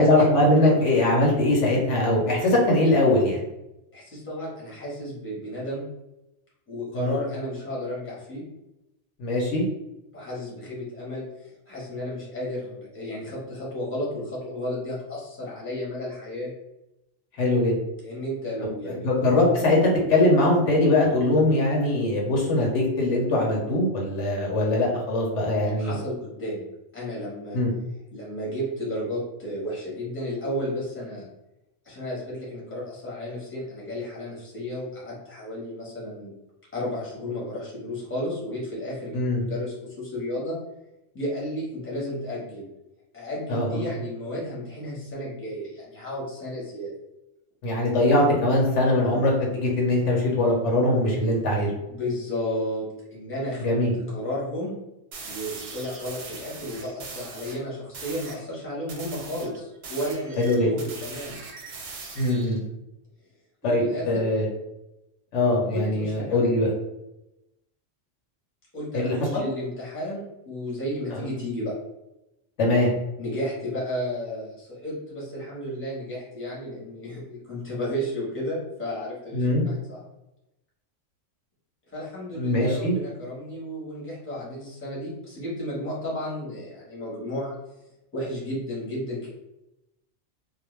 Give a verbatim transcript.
عايز أعرف بقى منّك آآ عملت إيه ساعتها أو إحساسك كان إيه الأول يعني؟ إحساسي طبعًا أنا حاسس ب بندم، إمم. وقرار أنا مش هاقدر أرجع فيه، ماشي. وحاسس بخيبة أمل، وحاسس إن أنا مش قادر يعني خدت خطوة غلط، والخطوة الغلط دي هتأثّر عليَّ مدى الحياة، حلو جدًا. لإن أنت طب لو يعني ج جرّبت ساعتها تتكلّم معاهم تاني بقى تقول لهم يعني بُصّوا نتيجة اللي أنتم عملتوه والّا والّا لأ خلاص بقى لأ يعني حصل قدّام، أنا لمّا إمم. لمّا جِبت درجات وحشة جدًا، الأول بس أنا عشان أثبت لك إن القرار أثّر عليَّ نفسيًا، أنا جالي حالة نفسية وقعدت حوالي مثلًا أربع شهور ما باروحش دروس خالص، وجيت في الآخر جِبت إمم. مدرس خصوصي رياضة، جه قال لي: "أنت لازم تأجّل." أأجّل دي آه. يعني المواد هامتحنها السنة الجاية، يعني هاقعد سنة زيادة. يعني ضيّعت كمان سَنة من عمرك نتيجة إن أنت مشيت ورا قرارهم مش اللي أنت عايزه. بالضبط، إن أنا جميل. خدت قرارهم وطلع غلط في الآخر، وده أثّر عليَّ أنا شخصيًا، ما أثّرش عليهم هم خالص، ولا حلو جدًا. نتيجتهم كمان، إمم. إمم. وفي طيب الآخر آه. كنت مش يعني قُل لي هاكمّل، بقى، قُلت إيه اللي هاخش حصل؟ الامتحان وزي ما آه. تيجي، تيجي بقى. تمام. نجحت بقى سقطت، بس الحمد لله نجحت يعني لإني كنت باغِش وكده، فعرفت أغِش من إمم. واحد صاحبي. فالحمد لله ماشي. ربنا كرمني و ونجحت وعدّيت السنة دي، بس جِبت مجموع طبعًا يعني مجموع وِحِش جدًا، جدًا ك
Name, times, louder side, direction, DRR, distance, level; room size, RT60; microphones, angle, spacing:
voice 1, 0.0-3.4 6.9-7.1 9.2-9.6 17.4-17.8 18.6-18.7 19.0-26.0 27.5-27.7 39.1-39.4 43.5-43.9 47.6-51.7 53.6-53.9 60.4-60.7 62.2-62.6 63.6-64.4 65.3-66.7 68.9-69.4 71.1-71.3 72.6-72.9 79.3-79.6 82.4-82.9, left 1 dB, 75° left, -2 dB, 1.0 m, -22 dB
voice 2, 3.9-5.8 6.7-8.4 10.1-16.5 18.0-19.1 25.8-26.7 26.9-27.6 28.1-31.3 31.8-36.3 36.7-40.6 41.1-42.7 43.1-46.9 51.9-52.8 53.1-53.6 54.1-54.8 55.2-61.4 63.6-64.2 65.7-66.4 68.7-71.7 73.2-80.0 81.9-87.5 88.1-89.3, equal, 10° left, -6 dB, 0.8 m, -33 dB
sound 1, 55.1-57.6 57.9-58.4 58.9-62.6, right 4 dB, 65° right, 0.7 m, -40 dB
2.3 x 2.0 x 3.1 m, 0.92 s
omnidirectional pair, 1.3 m